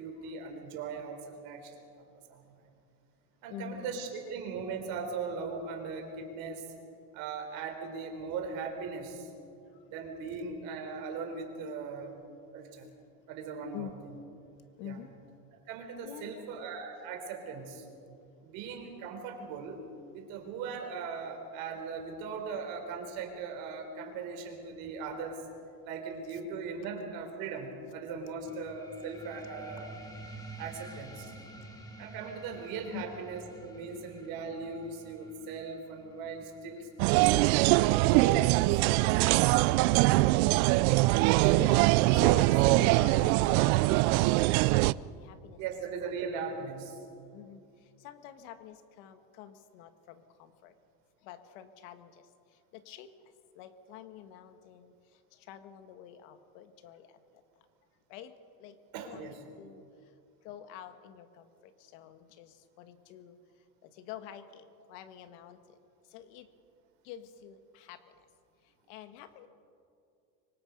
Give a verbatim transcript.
beauty and joy of satisfaction of the samurai. And coming to the shaping moments also love and uh, kindness uh, add to the more happiness than being uh, alone with uh, culture. That is a one more thing. Yeah. Coming to the self uh, acceptance, being comfortable with who are uh, and uh, without uh, uh, constant uh, comparison to the others, like it give to inner uh, freedom. That is the most uh, self uh, acceptance. And coming to the real happiness means in values yourself and while still yes, that is a real happiness. Mhm. Sometimes happiness com- comes not from comfort, but from challenges that shape us, like climbing a mountain, struggle on the way up, but joy at the top, right? Like you wanted Yes. to go out in your comfort zone, just wanted to, let's say, go hiking, climbing a mountain. So it gives you happiness. And happiness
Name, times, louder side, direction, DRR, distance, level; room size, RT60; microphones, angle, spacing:
voice 1, 0.0-2.6 3.4-6.7 7.1-9.3 9.9-12.1 12.5-12.9 13.3-13.9 14.8-15.0 15.7-17.9 18.4-19.8 20.1-25.4 25.8-29.9 30.6-31.3 32.0-38.8 39.6-39.8 45.6-47.0 58.9-59.4, right 5 dB, 50° right, 3 dB, 4.2 m, -39 dB
voice 2, 3.5-4.0 9.7-9.8 13.0-13.1 13.7-13.9 14.8-15.1 16.0-16.4 32.9-33.0 39.7-40.1 41.4-44.5 44.8-45.6 47.3-50.7 51.2-53.1 53.5-57.4 58.1-59.2 59.6-60.1 60.4-63.4 63.8-65.8 66.0-66.5 67.0-68.1 68.6-69.5, left 10 dB, 60° left, 9 dB, 1.6 m, -47 dB
sound 1, 28.5-39.5, right 1 dB, 10° left, 1.5 m, -50 dB
sound 2, 37.0-44.9, right 20 dB, 70° right, 0.5 m, -23 dB
25.0 x 24.5 x 5.3 m, 2.4 s
cardioid pair, 170°, 44 cm